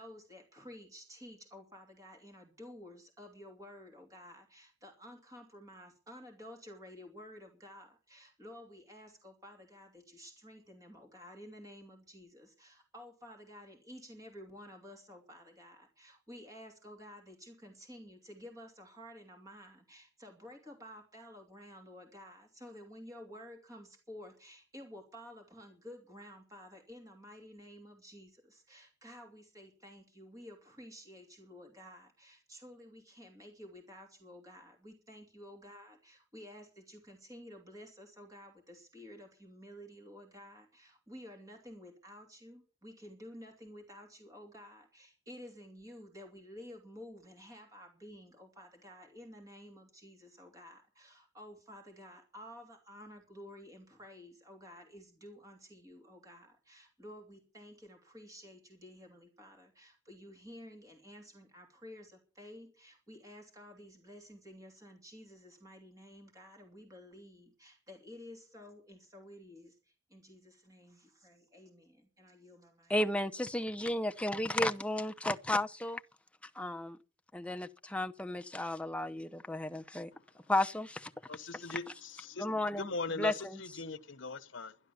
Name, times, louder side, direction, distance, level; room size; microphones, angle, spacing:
voice 1, 0.0-72.9, equal, 20° right, 2.7 m, -52 dB
voice 2, 72.9-76.0 76.6-77.0 77.3-80.1 80.5-81.1 82.4-82.8 83.2-83.6, left 1 dB, 5° left, 0.7 m, -33 dB
voice 3, 81.3-84.8, left 4 dB, 80° left, 1.0 m, -40 dB
11.5 x 11.5 x 6.9 m
head